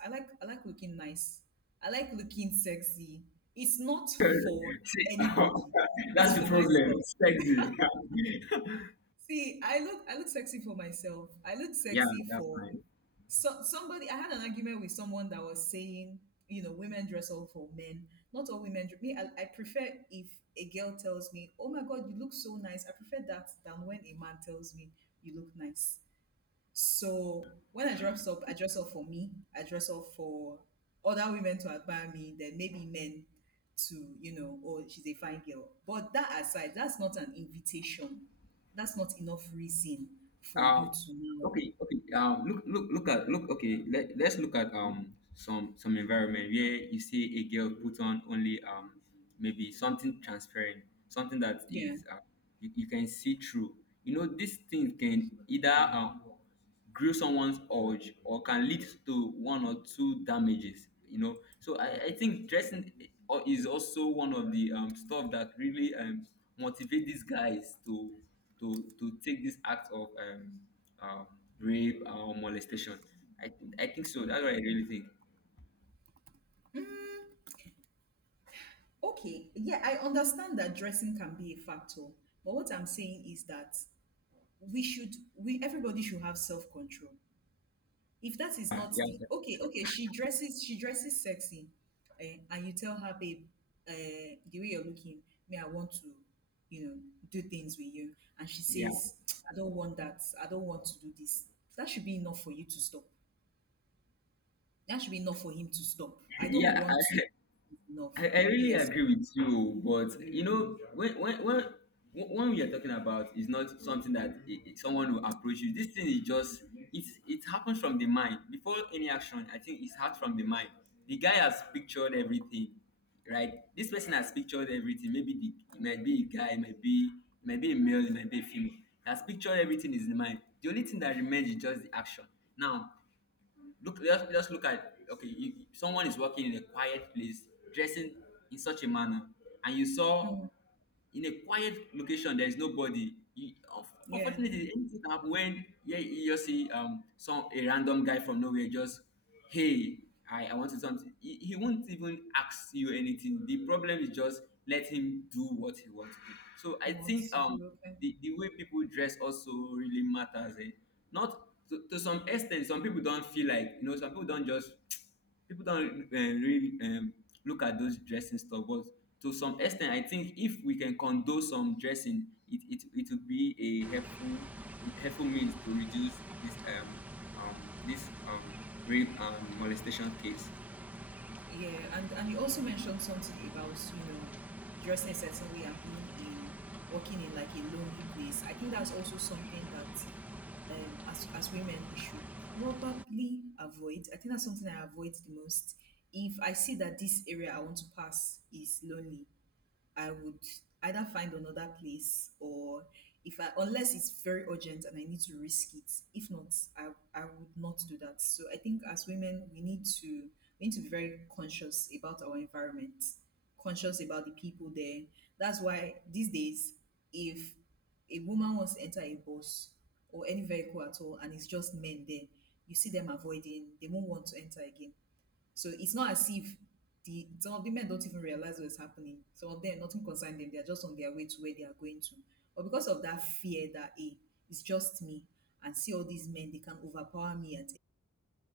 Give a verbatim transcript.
I like I like looking nice. I like looking sexy. It's not for See, anybody. that's It's the for problem. myself. Sexy. See, I look I look sexy for myself. I look Yeah, sexy that's for fine. so somebody. I had an argument with someone that was saying, you know, women dress up for men. Not all women. dr- Me, I, I prefer if a girl tells me, "Oh my God, you look so nice." I prefer that than when a man tells me, "You look nice." So when I dress up, I dress up for me. I dress up for other women to admire me. Then maybe men to, you know, oh, she's a fine girl. But that aside, that's not an invitation. That's not enough reason for you Um, to now. okay, okay. Um, look, look, look at look. Okay, let let's look at um some some environment where you see a girl put on only um maybe something transparent, something that Yeah. is uh, you, you can see through. You know, this thing can either um grill someone's urge or can lead to one or two damages. You know, so I, I think dressing i- is also one of the um stuff that really um motivate these guys to to to take this act of um, um rape or molestation. I think I think so. That's what I really think. Okay. Yeah, I understand that dressing can be a factor. But what I'm saying is that we should we everybody should have self-control. If that is Ah, not yeah. the okay, okay, she dresses she dresses sexy, eh, and you tell her, babe, uh, the way you're looking, me, I want to, you know, do things with you, and she Yeah. says, I don't want that, I don't want to do this. That should be enough for you to stop. That should be enough for him to stop. I don't Yeah, want to. Enough. I, I really Yes. agree with you, but you know, when when when when we are talking about is not something that i- i- someone will approach you. This thing is just it's it happens from the mind before any action. I think it's hard from the mind. The guy has pictured everything, right? This person has pictured everything. Maybe the it might be a guy, it might be it might be a male, it might be a female. He has pictured everything in his mind. The only thing that remains is just the action. Now, look, let's just look at okay, you, someone is working in a quiet place, dressing in such a manner, and you saw in a quiet location there is nobody. You, unf- Yeah. unfortunately, anything can happen when yeah, you just see um some a random guy from nowhere just hey I, I want to do something. He, he won't even ask you anything. The problem is just let him do what he wants to do. So I think Wants to um do okay. the, the way people dress also really matters. Eh? Not to, to some extent, some people don't feel like you know, some people don't just people don't uh, really um, look at those dressing stuff, but to some extent I think if we can condone some dressing it it, it will be a helpful helpful means to reduce this um um this um rape and molestation case. Yeah, and and you also mentioned something about, you know, dressing a certain way and being in working in like a lonely place. I think that's also something that um, as as women we should probably avoid. I think that's something I avoid the most. If I see that this area I want to pass is lonely, I would either find another place, or if I unless it's very urgent and I need to risk it. If not, I I would not do that. So I think as women we need to we need to be very conscious about our environment, conscious about the people there. That's why these days, if a woman wants to enter a bus or any vehicle at all and it's just men there, you see them avoiding, they won't want to enter again. So it's not as if the some of the men don't even realize what's happening. Some of them nothing concern them. They're just on their way to where they are going to. But because of that fear that, hey, it's just me, and see all these men, they can overpower me and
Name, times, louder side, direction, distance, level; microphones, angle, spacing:
voice 1, 0.0-1.4 1.8-3.3 3.6-4.7 5.0-5.6 6.2-7.0 7.4-7.9 9.3-12.8 13.3-24.9 25.2-25.9 26.7-30.6 31.0-33.3 33.8-38.3 38.7-41.5 51.7-52.0 76.7-77.7 78.5-82.2 82.4-83.8 84.3-87.2 88.2-91.7 92.2-93.5 93.9-95.2 95.5-96.2 96.7-101.4 101.8-103.1 104.9-107.1 107.9-108.2 108.6-108.8 140.2-140.5 144.1-144.6 156.9-158.1 181.5-184.4 184.8-186.5 186.9-190.0 190.7-192.3 192.5-199.2 200.0-210.3 210.6-213.1 213.6-216.7 217.1-217.6 218.1-219.7 220.1-222.3 222.7-224.9 225.6-226.7 227.0-232.2 232.6-234.2 234.5-235.3 235.6-237.8, right 5 dB, 45° right, 1.6 m, -39 dB
voice 2, 4.2-8.9 11.9-12.8 40.6-40.9 41.4-50.8 51.2-52.2 52.6-56.4 56.9-66.3 66.6-68.2 68.6-70.7 71.0-73.0 73.4-75.1 88.7-89.2 89.8-90.0 98.7-99.0 106.3-107.3 108.2-111.8 112.1-120.8 121.1-122.8 123.3-132.3 132.6-132.9 133.6-140.4 141.1-149.0 149.5-150.0 150.3-157.6 158.0-160.7 161.1-161.5 161.7-165.0 165.5-167.1 167.4-168.9 169.2-174.5 174.8-177.0 177.4-178.6 178.9-180.5, left 2 dB, 50° left, 2.0 m, -33 dB
sound 1, 173.8-193.0, right 1 dB, 5° right, 1.2 m, -47 dB
head